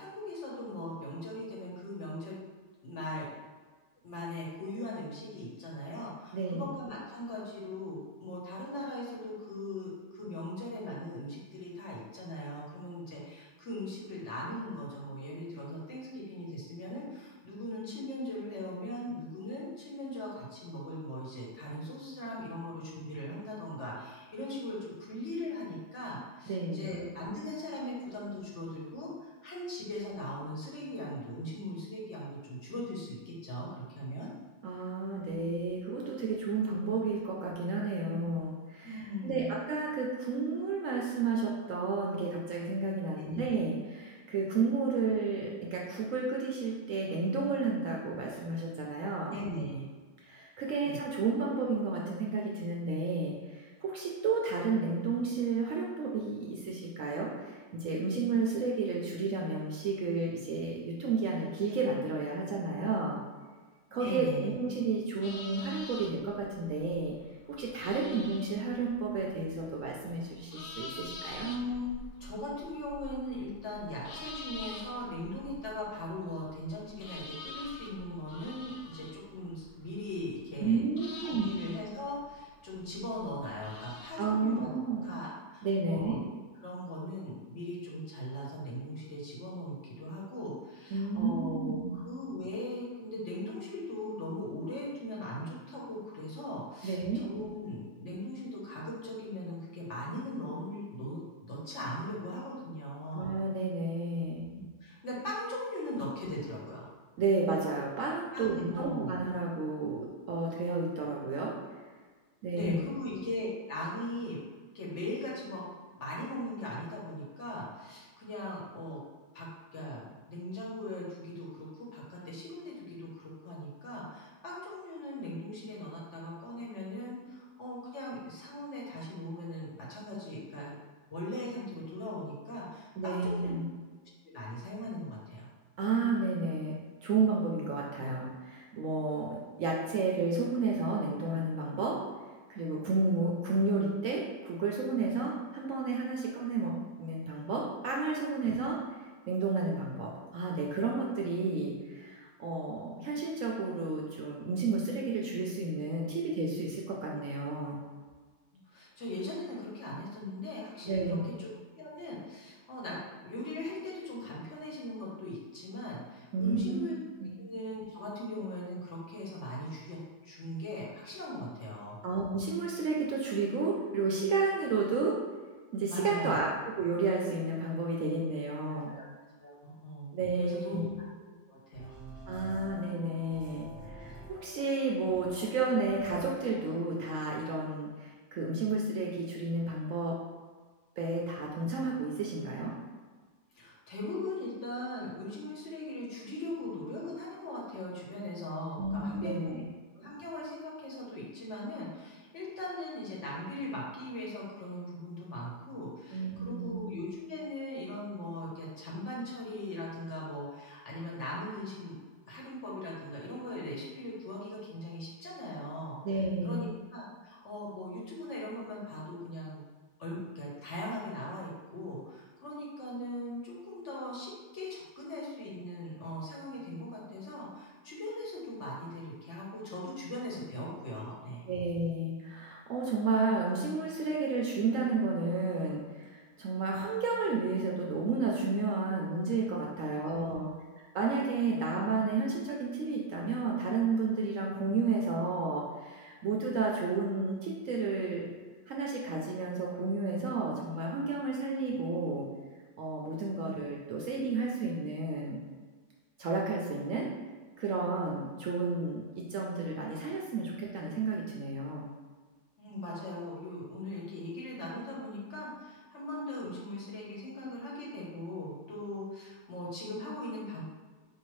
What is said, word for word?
한국에서도 뭐 명절이 되면 그 명절날만의 고유한 음식이 있잖아요. 네. 그것과 마찬가지로 뭐 다른 나라에서도 그 그 명절에 맞는 음식들이 다 있잖아요. 그러면 인제 그 음식을 나누는 거죠. 뭐 예를 들어서 땡스기빙이 됐으면은 누구는 칠면조를 해 오면 누구는 칠면조와 같이 먹을 뭐 이제 다른 소스랑 이런 거를 준비를 한다든가 이런 식으로 좀 분리를 하니까 이제 네. 만드는 사람의 부담도 줄어들고 한 집에서 나오는 쓰레기 양도 음식물 쓰레기 양도 좀 줄어들 수 있겠죠, 그렇게 하면. 아 네. 그것도 되게 좋은 방법일 것 같긴 하네요. 근데 음. 아까 그 국물 말씀하셨던 게 갑자기 생각이 네네. 나는데 그 국물을 그러니까 국을 끓이실 때 냉동을 한다고 말씀하셨잖아요. 네네. 그게 네. 참 좋은 방법인 것 같은 생각이 드는데 혹시 또 다른 냉동실 활용법이 있으실까요? 인제 음식물 쓰레기를 줄이려면 음식을 이제 유통기한을 길게 만들어야 하잖아요. 거기에 네네. 냉동실이 좋은 활용법이 될 것 같은데 혹시 다른 냉동실 활용법에 대해서도 말씀해 주실 수 있으실까요? 음 저 같은 경우에는 일단 야채 중에서 냉동했다가 바로 뭐 된장찌개나 이렇게 끓일 수 있는 거는 이제 쪼끔 스 미리 이렇게 음. 정리를 해서 좀 집어넣어 놔요. 그러니까 아. 파전류라든가 뭐 네네. 그런 거는 미리 좀 잘라서 냉동실에 집어넣어 놓기도 하고 어 음. 그 외에 근데 냉동실도 너무 오래 두면 안 좋다고 그래서 네. 저는 냉동실도 가급적이면은 그렇게 많이는 넣어 놓을 넣 넣지 않으려고 하거든요. 아 네네. 음 근데 빵 종류는 넣게 되더라고요. 네 맞아요. 빵은 또 빵은 냉동 어. 보관하라고 어 되어 있더라고요. 네. 네. 그리고 이게 양이 이렇게 매일같이 막 많이 먹는 게 아니다 보니까 그냥 어 밖 그러니까 냉장고에 두기도 그렇고 바깥에 실온에 두기도 그렇고 하니까 빵 종류는 냉동실에 넣어 놨다가 꺼내면은 어 그냥 상온에 다시 놓으면은 마찬가지 그러니까 원래의 상태로 돌아오니까 빵 종류는 네. 냉동실을 많이 사용하는 것 같아요. 아 네네. 좋은 방법인 것 같아요. 뭐 야채를 소분해서 냉동하는 방법 그리고 국무 국 요리 때 국을 소분해서 한 번에 하나씩 꺼내 먹는 방법, 빵을 소분해서 냉동하는 방법. 아 네 그런 것들이 어 현실적으로 좀 음식물 쓰레기를 줄일 수 있는 팁이 될 수 있을 것 같네요. 저 예전에는 그렇게 안 했었는데 확실히 네. 그렇게 좀 하면은 어 나 요리를 할 때도 좀 간편해지는 것도 있지만 음식물 음. 쓰레기는 저 같은 경우에는 그렇게 해서 많이 줄였 준 게 확실한 것 같아요. 아 음식물 쓰레기도 줄이고 그리고 시간으로도 인제 시간도 맞아요. 아끼고 요리할 수 있는 방법이 되겠네요. 맞아요, 맞아요. 어 그래서 도움이 네. 많이 되는 것 같아요. 아 네네. 혹시 뭐 주변에 가족들도 다 이런 그 음식물 쓰레기 줄이는 방법에 다 동참하고 있으신가요? 대부분 일단 음식물 쓰레기를 줄이려고 노력은 하는 것 같아요 주변에서. 그러니까 음 환경 네네. 환경을 생각해서도 있지만은 일단은 이제 낭비를 막기 위해서 그러는 부분도 많고 그리고 음. 요즘에는 이런 뭐 이렇게 잔반 처리라든가 뭐 아니면 남은 음식 활용법이라든가 이런 거에 레시피를 구하기가 굉장히 쉽잖아요. 네. 그러니까 어 뭐 유튜브나 이런 것만 봐도 그냥 얼 그러니까 다양하게 나와 있고 그러니까는 쪼끔 더 쉽게 접근할 수 있는 어 상황이 된 것 같아서 주변에서도 많이들 이렇게 하고 저도 주변에서 배웠고요. 네. 네. 어 정말 음식물 쓰레기를 줄인다는 거는 정말 환경을 위해서도 너무나 중요한 문제일 것 맞아요. 같아요. 만약에 나만의 현실적인 팁이 있다면 다른 분들이랑 공유해서 모두 다 좋은 팁들을 하나씩 가지면서 공유해서 정말 환경을 살리고 어 모든 거를 또 세이빙할 수 있는 절약할 수 있는 그런 좋은 이점들을 많이 살렸으면 좋겠다는 생각이 드네요. 음 맞아요. 요 오늘 이렇게 얘기를 나누다 보니까 한 번 더 음식물 쓰레기 생각을 하게 되고 또 뭐 지금 하고 있는 방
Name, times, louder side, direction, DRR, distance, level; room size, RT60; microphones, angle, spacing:
voice 1, 0.0-2.4 2.8-3.3 4.0-34.3 38.8-39.5 43.1-43.5 49.2-49.9 50.8-51.0 63.9-64.5 71.4-71.9 72.2-80.8 81.2-84.7 85.0-86.3 86.6-101.2 101.5-103.3 104.5-106.9 108.3-109.2 112.5-114.4 114.7-119.0 119.3-120.0 120.3-130.7 131.1-133.5 134.2-135.5 148.4-148.6 158.7-163.0 163.2-167.0 167.4-172.0 175.9-176.4 178.7-179.0 179.4-180.9 181.5-181.9 193.5-199.6 200.0-212.0 212.3-216.0 216.4-219.6 220.0-231.5 239.8-240.4 241.9-242.0 262.6-270.6, left 1 dB, 55° left, -5 dB, 1.1 m, -40 dB
voice 2, 6.3-6.7 26.5-27.0 34.6-49.4 50.2-63.2 63.9-67.1 67.5-71.5 80.6-81.5 84.2-85.1 85.6-86.2 90.9-92.0 96.8-97.2 103.1-104.4 107.2-111.5 112.4-112.7 133.0-133.7 135.8-142.0 142.5-146.7 147.0-148.8 149.3-157.8 160.8-161.3 166.3-166.8 167.2-167.3 172.0-175.2 175.7-176.5 176.8-178.9 180.1-180.9 182.3-190.2 191.0-192.7 198.8-199.6 206.1-206.9 216.0-216.7 231.5-240.5 240.9-248.3 248.7-252.3 252.8-255.4 256.2-257.1 257.6-261.9, right 3 dB, 65° right, -2 dB, 0.8 m, -32 dB
sound 1, 65.2-84.1, left 3 dB, 85° left, 1.2 m, -47 dB
sound 2, 181.7-186.7, left 1 dB, 10° left, 1.1 m, -47 dB
4.8 x 2.7 x 3.1 m, 1.4 s
omnidirectional pair, 1.7 m